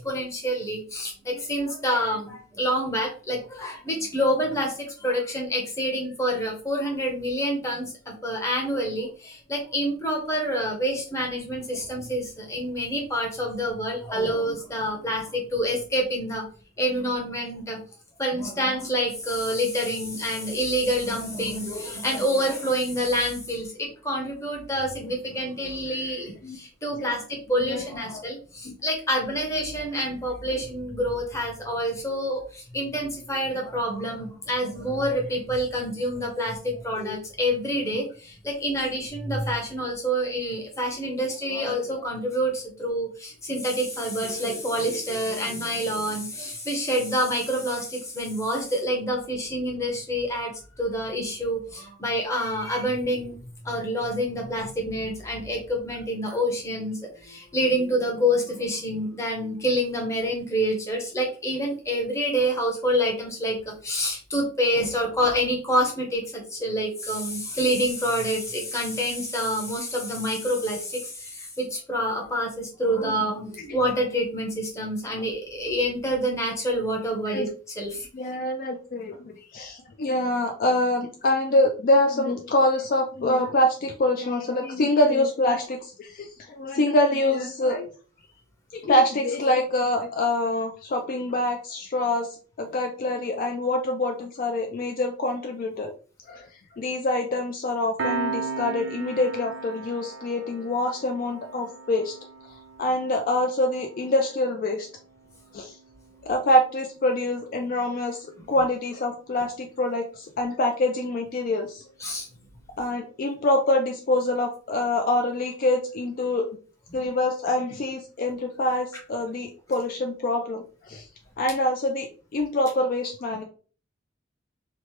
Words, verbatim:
exponentially, like since the long back, like which global plastics production exceeding for uh, four hundred million tons of, uh, annually, like improper uh, waste management systems is in many parts of the world allows the plastic to escape in the environment. For instance, like uh, littering and illegal dumping and overflowing the landfills, it contribute uh, significantly to plastic pollution as well. Like urbanization and population growth has also intensified the problem as more people consume the plastic products every day. Like in addition, the fashion also eh, fashion industry also contributes through synthetic fibers like polyester and nylon, which shed the microplastics when washed. Like the fishing industry adds to the issue by uh, abandoning or losing the plastic nets and equipment in the oceans, leading to the ghost fishing, then killing the marine creatures. Like even everyday household items like uh, toothpaste or co- any cosmetics such like um, cleaning products, it contains the most of the microplastics which pra- passes through the water treatment systems and e- enter the natural water body itself. Yeah, that's it. Yeah, um, and uh, there are some causes of uh, plastic pollution also, like single-use plastics. Single-use uh, plastics like uh, uh, shopping bags, straws, uh, cutlery, and water bottles are a major contributor. These items are often discarded immediately after use, creating vast amount of waste. And also the industrial waste. Uh, factories produce enormous quantities of plastic products and packaging materials, and improper disposal of uh, or leakage into rivers and seas amplifies uh, the pollution problem. And also the improper waste management.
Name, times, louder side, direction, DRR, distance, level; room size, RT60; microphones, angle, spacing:
voice 1, 0.0-16.4 16.8-17.8 18.2-50.5 50.8-53.3 53.7-57.0 57.2-71.0 71.6-77.5 77.8-78.0 112.0-112.3 116.9-117.1 123.3-123.4, equal, 15° left, 0 dB, 0.7 m, -27 dB
voice 2, 78.1-87.9 88.7-92.3 92.6-95.9 96.3-96.5 96.8-102.1 102.8-104.9 105.5-105.7 106.2-111.8 112.8-116.5 116.9-121.1 121.4-122.1 122.3-123.4, left 1 dB, 45° left, 4 dB, 0.3 m, -25 dB
Piano, 98.0-109.1, right 4 dB, 80° right, 0.4 m, -38 dB
3.0 x 2.0 x 3.1 m, 0.39 s
head